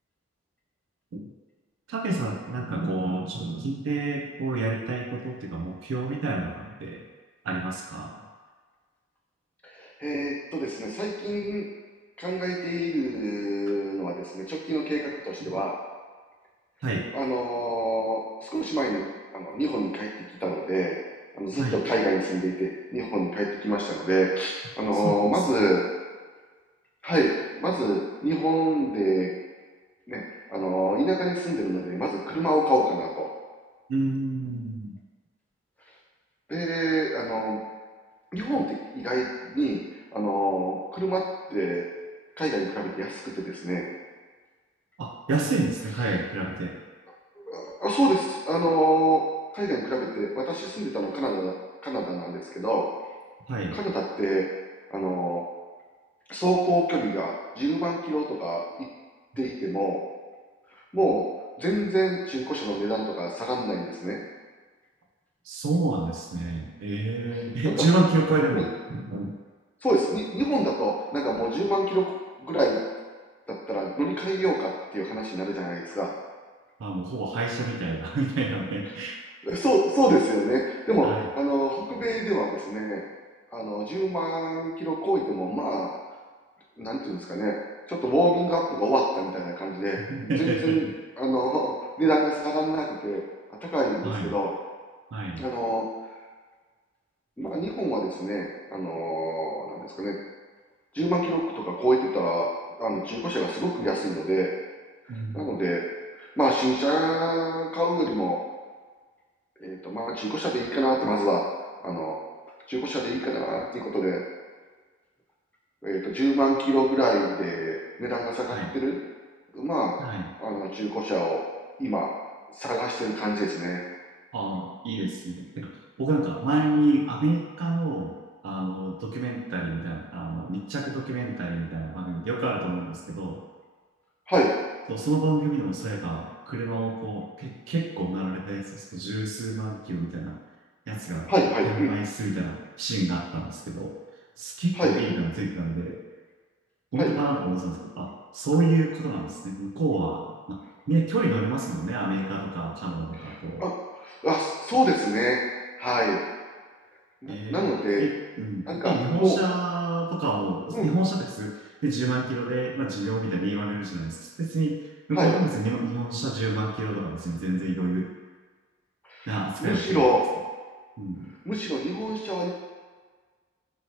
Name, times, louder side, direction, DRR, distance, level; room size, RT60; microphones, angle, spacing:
voice 1, 1.9-7.0 7.4-8.2 15.4-15.6 16.8-17.1 21.6-21.8 24.9-25.4 33.9-35.0 45.0-46.8 53.5-53.8 65.5-69.4 76.8-79.2 81.0-81.3 90.1-90.8 94.0-94.4 95.1-95.5 105.1-105.5 118.5-118.7 120.0-120.3 124.3-128.2 128.4-133.4 134.9-140.4 140.9-144.0 144.4-146.0 146.9-150.6 150.9-153.6 157.3-164.8 165.1-168.1 169.3-170.1 171.0-171.3, right 2 dB, 80° right, 0 dB, 0.3 m, -28 dB
voice 2, 9.8-11.7 12.2-15.7 17.1-20.1 20.4-21.0 21.3-25.9 27.0-29.3 30.1-30.2 30.5-33.3 36.5-37.6 38.3-39.8 40.1-41.2 41.5-41.9 42.4-43.9 47.4-49.3 49.5-51.5 51.8-52.9 53.7-54.5 54.9-55.4 56.3-58.6 59.4-60.0 60.9-61.3 61.6-64.2 67.8-67.9 68.5-68.6 69.8-72.2 72.5-72.8 73.5-76.1 79.4-83.0 83.5-85.9 86.8-87.6 87.9-90.9 91.2-93.2 93.7-94.6 95.4-95.9 97.4-100.2 100.9-102.5 102.8-104.5 105.1-105.9 106.2-108.4 109.6-111.5 111.8-112.2 112.7-114.2 115.8-119.0 119.5-120.0 120.4-121.4 121.8-122.1 122.5-123.8 134.3-134.5 141.3-141.9 144.8-144.9 147.0-147.1 153.1-153.7 154.0-155.4 155.8-156.2 157.2-158.0 158.7-159.4 160.7-160.9 165.1-165.3 169.1-170.2 171.5-172.5, right 1 dB, 10° left, -3 dB, 0.3 m, -26 dB
2.8 x 2.7 x 2.9 m, 1.4 s
head